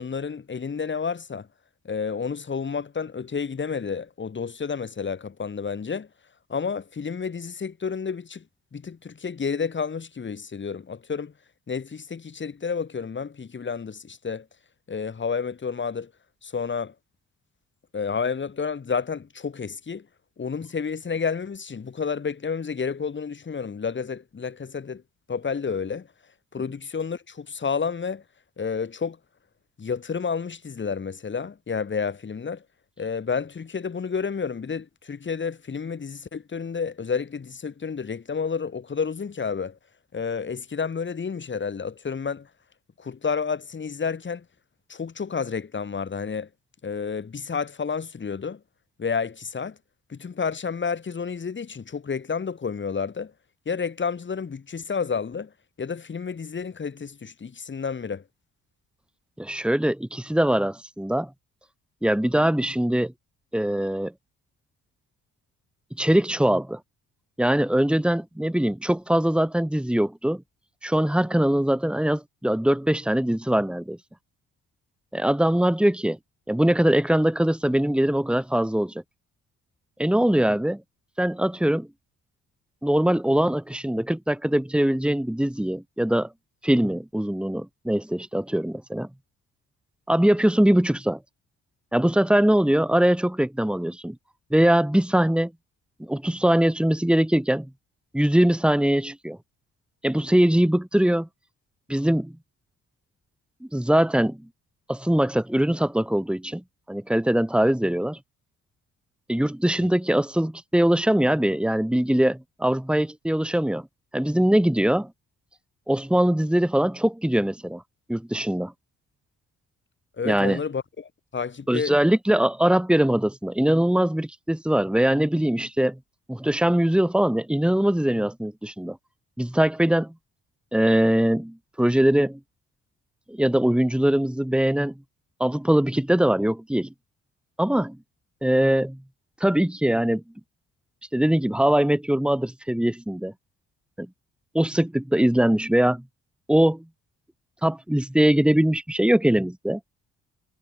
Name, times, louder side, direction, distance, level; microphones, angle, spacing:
voice 1, 0.0-1.5 1.8-6.1 6.5-8.4 8.7-11.3 11.7-14.5 14.9-16.1 16.4-16.9 17.9-20.1 20.4-25.0 25.3-26.1 26.5-28.2 28.6-29.2 29.8-32.6 33.0-39.8 40.1-42.5 43.0-44.4 44.9-46.5 46.8-48.6 49.0-49.8 50.1-53.3 53.6-55.5 55.8-58.2 109.8-109.9 120.2-122.0, left 5 dB, 40° left, 6.5 m, -30 dB
voice 2, 59.4-61.3 62.0-63.1 63.5-64.1 66.0-66.8 67.4-70.4 70.8-74.0 75.1-76.2 76.5-78.9 80.0-80.8 81.2-81.9 82.8-86.3 86.6-89.1 90.1-91.2 91.9-94.2 94.5-95.5 96.0-97.7 98.1-99.4 100.0-101.3 101.9-102.3 103.7-104.4 104.9-106.6 106.9-108.2 109.3-113.8 114.1-115.1 115.9-117.8 118.1-118.7 120.3-120.6 121.7-126.0 126.3-129.0 129.4-130.1 130.7-132.4 133.3-134.9 135.4-136.9 137.6-138.0 138.4-139.0 139.4-140.2 141.1-143.3 144.0-144.1 144.5-146.0 146.5-146.8 147.6-149.8, right 1 dB, 5° right, 4.0 m, -22 dB
cardioid pair, 90°, 30 cm